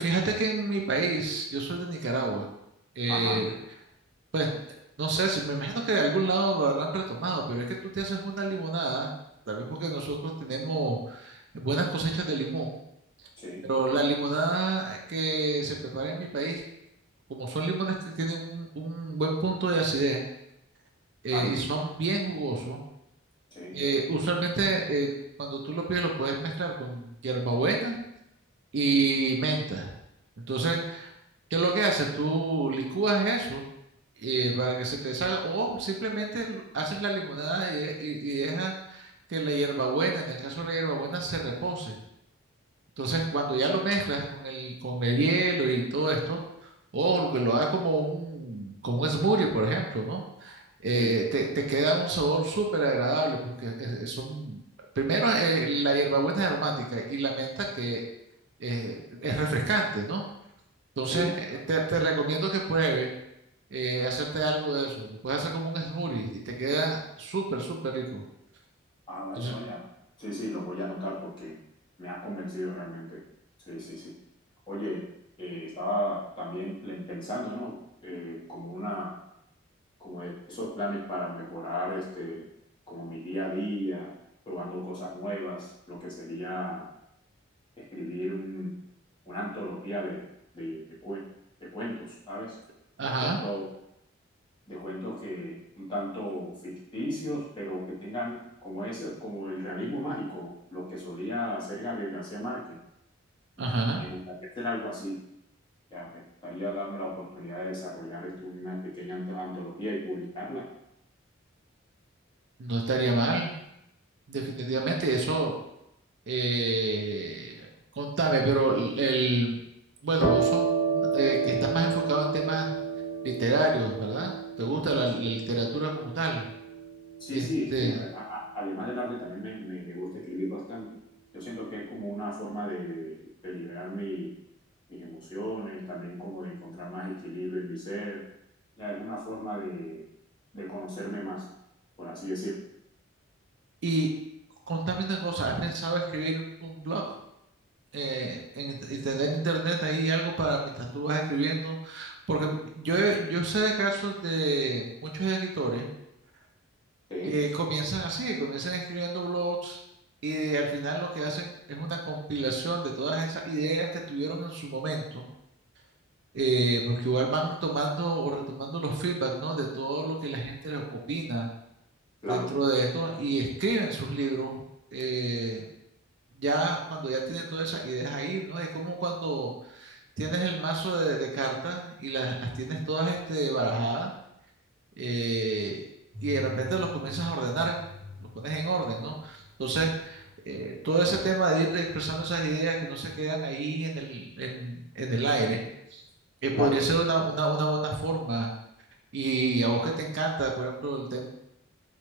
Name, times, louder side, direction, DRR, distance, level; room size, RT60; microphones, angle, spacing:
voice 1, 0.0-2.5 3.0-3.5 4.3-4.6 5.0-9.1 9.5-12.8 13.6-16.7 17.3-20.2 21.2-22.8 23.7-25.1 25.4-28.0 28.7-29.9 30.5-31.1 31.5-33.6 34.2-41.9 43.0-46.4 46.9-54.6 55.0-58.0 58.6-60.2 61.0-63.1 63.7-68.2 69.4-69.6 93.0-93.4 103.6-104.0 112.6-113.5 114.3-115.6 116.3-117.7 118.0-119.6 120.0-122.7 123.2-126.5 127.3-128.0 143.8-144.1 144.7-147.2 147.9-155.9 157.3-159.8 160.2-165.2 166.3-171.5 172.3-174.6 174.9-175.6 176.4-184.1 185.0-185.8 186.2-187.8 188.4-195.6 195.9-196.0 196.4-198.5 199.1-201.3, right 3 dB, 60° right, 2 dB, 0.4 m, -28 dB
voice 2, 3.1-3.4 13.4-13.6 21.3-21.5 23.5-23.7 50.9-51.1 61.0-61.4 69.1-69.9 70.2-71.6 72.0-73.2 73.7-74.1 74.7-75.0 75.4-77.7 78.0-79.2 80.0-82.4 82.9-84.1 84.5-86.8 87.8-88.7 89.3-90.2 90.5-91.2 91.6-92.6 93.2-93.6 94.7-102.6 103.6-104.2 104.5-105.2 105.9-110.6 127.2-130.9 131.3-134.3 134.9-138.2 138.8-140.0 140.5-141.5 142.0-142.6 157.1-157.3 172.2-172.5 196.5-196.8, equal, 25° left, -6 dB, 0.9 m, -35 dB
sound 1, 120.2-127.7, right 6 dB, 50° left, 1.3 m, -30 dB
sound 2, 186.1-191.2 191.4-192.5, left 2 dB, 80° right, 1.0 m, -44 dB
3.9 x 2.2 x 3.0 m, 0.80 s
head